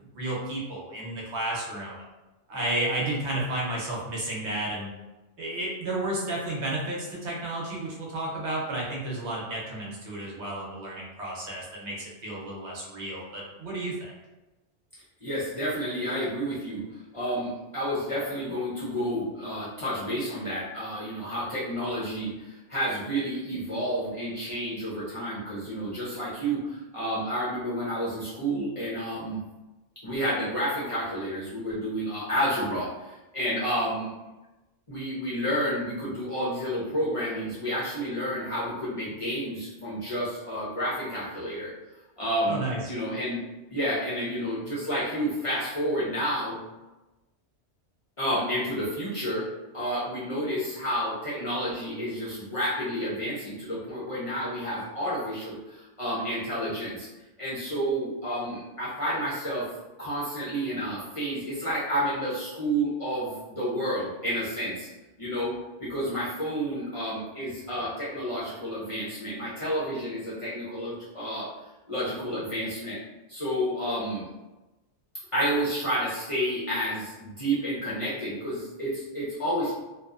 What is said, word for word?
real people in the classroom. I I did kind of find myself missing that, and it, there was definitely benefits to technology, which we'll talk about, but I think there's a lot of detriments to it as well in the learning process that makes it feel a little less real. But what do you think? Yes, definitely. I agree with you. Um, I was definitely going to go uh, touch base on that. Uh, you know, how technology has really evolved and changed over time. Because you know, just like you, um, I remember when I was in school and um, we had the graphic calculators. We were doing uh, algebra, and um, we we learned we could do all these little programmings. We actually learned how we could make games from just a graphic calculator. Oh, Um, nice. you know, and yeah, and then you know, just like you fast forward now um, into the future, uh, we notice how technology is just rapidly advancing to the point where now we have artificial um, intelligence. And so um, I find myself constantly in a phase. It's like I'm in the school of the world in a sense, you know, because my phone um, is a technological advancement. My television is a technical uh, logical advancement. So um, I always try to stay as deep and connected because it's it's always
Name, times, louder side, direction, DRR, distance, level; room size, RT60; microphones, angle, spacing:
voice 1, 0.0-1.9 2.5-4.9 5.4-14.1 42.5-42.9, right 1 dB, 75° right, -4 dB, 1.0 m, -32 dB
voice 2, 15.2-16.8 17.1-29.4 30.0-34.1 34.9-41.7 42.2-43.4 43.7-46.6 48.2-49.5 49.7-57.1 57.4-59.7 60.0-64.9 65.2-65.5 65.8-71.5 71.9-73.0 73.3-74.3 75.3-79.7, equal, 35° left, -9 dB, 0.6 m, -30 dB
2.8 x 2.0 x 2.3 m, 1.1 s
omnidirectional pair, 1.2 m